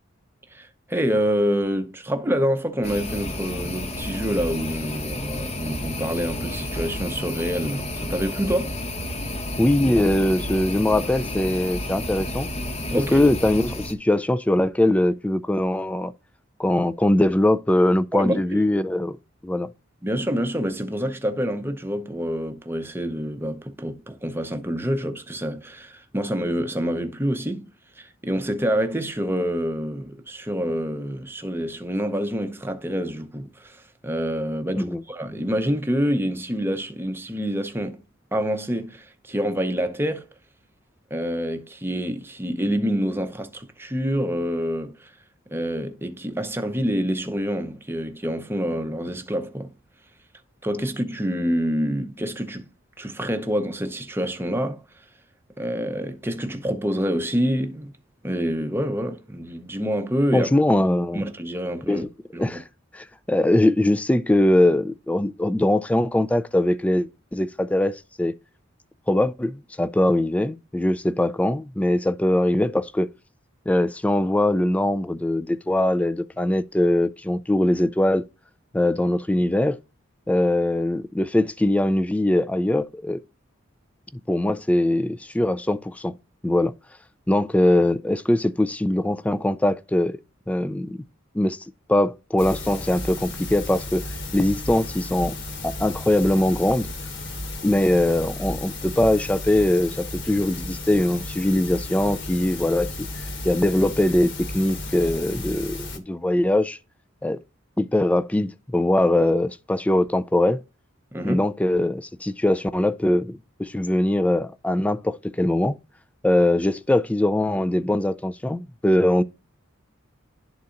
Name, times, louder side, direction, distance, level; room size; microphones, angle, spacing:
voice 1, 0.5-8.7 12.9-13.2 18.1-18.6 20.0-27.7 28.0-38.0 38.3-40.3 41.1-45.1 45.5-49.7 50.6-52.7 53.0-54.8 55.6-57.9 58.2-60.5 61.1-62.1 62.3-62.6 111.1-111.4, equal, 10° right, 0.7 m, -27 dB
sound 1, 2.8-13.9, left 1 dB, 30° left, 0.9 m, -31 dB
voice 2, 9.6-12.5 12.9-16.1 16.6-19.2 19.4-19.7 34.8-35.0 60.3-61.2 61.9-62.1 62.4-62.6 62.9-68.3 69.1-73.1 73.7-78.3 78.7-79.8 80.3-83.2 84.1-86.2 86.4-86.7 87.3-90.2 90.5-91.0 91.3-91.6 91.9-94.1 94.3-95.4 95.6-96.9 97.6-102.9 103.4-106.8 107.2-107.4 107.8-110.6 111.2-115.8 116.2-119.2, left 1 dB, 5° left, 0.3 m, -21 dB
sound 2, 92.4-106.0, left 2 dB, 65° left, 1.3 m, -34 dB
11.5 x 4.1 x 2.5 m
head